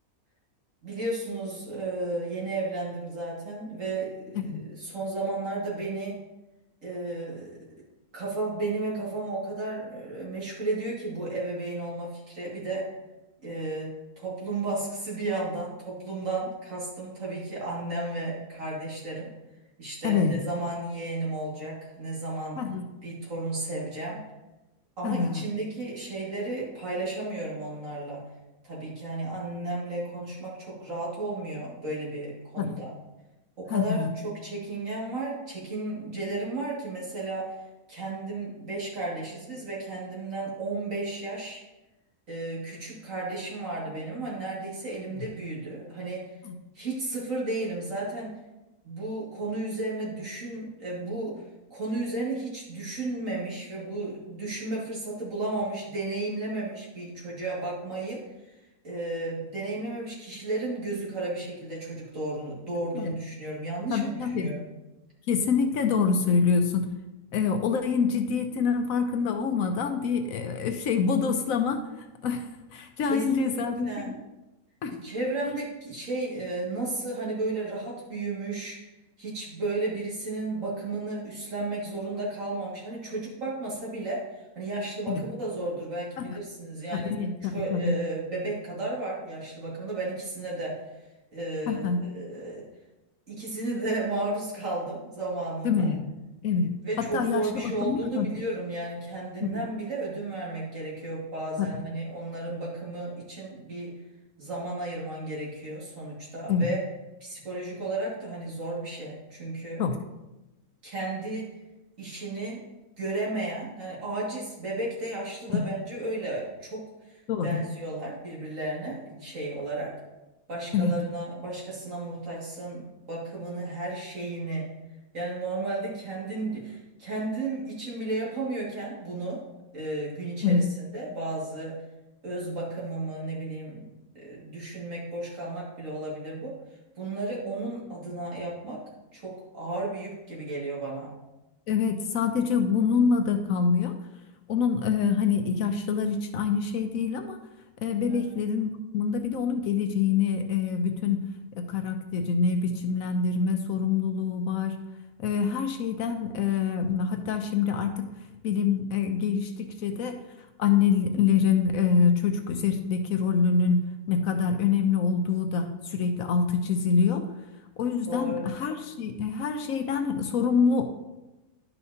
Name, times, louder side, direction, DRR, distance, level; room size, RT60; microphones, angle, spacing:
voice 1, 0.8-6.2 6.8-7.6 8.1-12.9 13.4-19.3 19.8-22.7 23.0-24.2 25.0-28.2 28.6-32.9 33.6-34.0 34.2-37.5 37.9-41.6 42.3-46.3 46.7-48.3 48.8-51.4 51.7-58.5 58.8-64.6 73.0-74.2 74.9-78.8 79.2-84.3 84.5-87.1 87.4-90.8 91.3-92.6 93.3-95.9 96.8-104.0 104.4-106.8 107.2-109.8 110.8-111.5 112.0-112.6 113.0-116.8 117.4-119.9 120.5-124.7 125.1-129.4 129.7-131.8 132.2-136.5 137.0-138.8 139.1-141.1 148.1-148.3 168.1-168.5, right 2 dB, 60° right, -5 dB, 2.6 m, -33 dB
voice 2, 20.0-20.4 22.6-22.8 25.0-25.5 32.6-32.8 33.7-34.1 46.4-46.6 62.9-63.1 63.9-64.5 65.3-66.9 67.3-72.5 72.7-74.2 74.8-75.0 85.1-85.2 86.2-86.3 86.9-87.9 91.7-92.0 95.6-96.1 96.4-98.3 99.4-99.6 101.6-101.7 106.5-106.7 109.8-109.9 115.5-115.7 117.3-117.6 120.7-121.0 130.4-130.6 141.7-143.9 144.5-147.4 147.8-151.3 151.6-154.8 155.2-158.1 158.4-160.2 160.6-163.8 164.1-167.3 167.8-170.8, left 6 dB, 70° left, 6 dB, 1.0 m, -26 dB
11.0 x 5.7 x 2.8 m, 1.0 s
omnidirectional pair, 1.6 m